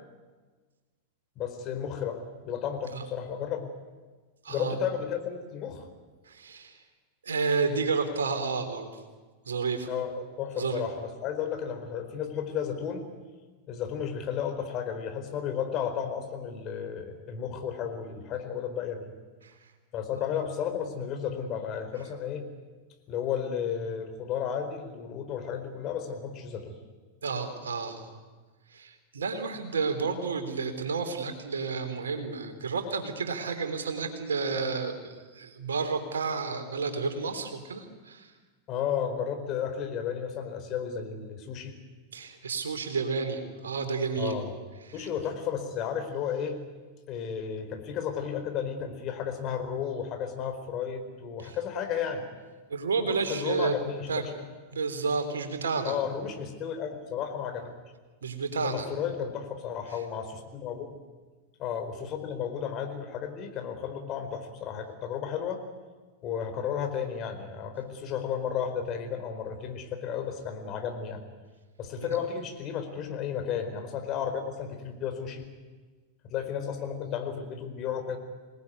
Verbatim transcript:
بس المخ بقى بيبقى طعمه تحفه اه بصراحه، بجربه. جربت اه تعمل قبل كده سلطه المخ؟ آه، دي جربتها اه برضه، ظريفة. اه تحفه ظريفة. بصراحه، بس عايز اقول لك لما في ناس بتحط فيها زيتون، الزيتون مش بيخليها الطف حاجه، بيحس ان هو بيغطي على طعم اصلا ال- المخ والح- والحاجات الموجوده الباقيه دي. فساعات بعملها بالسلطه بس من غير زيتون بقى بقى يعني مثلا ايه، اللي هو ال- الخضار عادي والقوطه والحاجات دي كلها، بس ما بحطش زيتون. اه اه لا، الواحد برضو التنوع في الأكل مهم. جربت قبل كده حاجة مثلا أكل بره بتاع بلد غير مصر وكده؟ اه جربت اكل الياباني مثلا الاسيوي زي السوشي. السوشي الياباني، اه ده جميل. اه السوشي هو تحفه، بس عارف اللي هو ايه، إيه كان في كذا طريقه كده ليه، كان في حاجه اسمها الرو وحاجه اسمها فرايد وكذا حاجه يعني. الرو بص بلاش. الرو ما عجبنيش، بتاع- مش بالظبط مش مش بتاعنا. اه الرو مش مستوي قوي بصراحه، ما عجبنيش. مش انما بتاعنا. الفرايد كان تحفه بصراحه، ومع الصوصات اللي موجوده. اه والصوصات اللي موجوده معاه دي والحاجات دي كانوا خلوا الطعم تحفه بصراحه، كانت تجربه حلوه. وهكررها تاني يعني، انا اكلت السوشي يعتبر مره واحده تقريبا او مرتين مش فاكر قوي، بس كان عجبني يعني. بس الفكره بقى، ما تيجي تشتريه ما تشتروش من اي مكان، يعني مثلا تلاقي عربيات اصلا كتير بتبيع سوشي، هتلاقي في ناس اصلا ممكن تعمله في البيت وتبيعه كده.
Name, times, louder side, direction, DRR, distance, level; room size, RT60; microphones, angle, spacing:
voice 1, 1.4-2.2 2.4-3.7 4.5-5.8 9.9-13.1 13.7-19.1 19.9-22.4 23.1-26.8 38.7-41.7 44.2-44.5 44.9-46.6 47.1-52.3 53.0-54.3 55.8-57.7 58.6-61.0 61.6-65.6 66.2-71.2 71.8-75.4 76.2-78.2, left 8 dB, 35° left, 5 dB, 4.6 m, -33 dB
voice 2, 4.4-4.8 6.3-6.8 7.2-8.9 9.5-9.9 10.5-10.8 19.4-19.5 27.2-28.1 28.7-38.3 42.1-44.4 44.9-45.1 51.4-51.6 52.7-53.7 54.1-54.2 54.7-56.0 58.2-58.9 72.0-72.1, right 4 dB, 70° right, 7 dB, 3.6 m, -31 dB
27.0 x 19.5 x 9.6 m, 1.4 s
figure-of-eight pair, 90°, 0 cm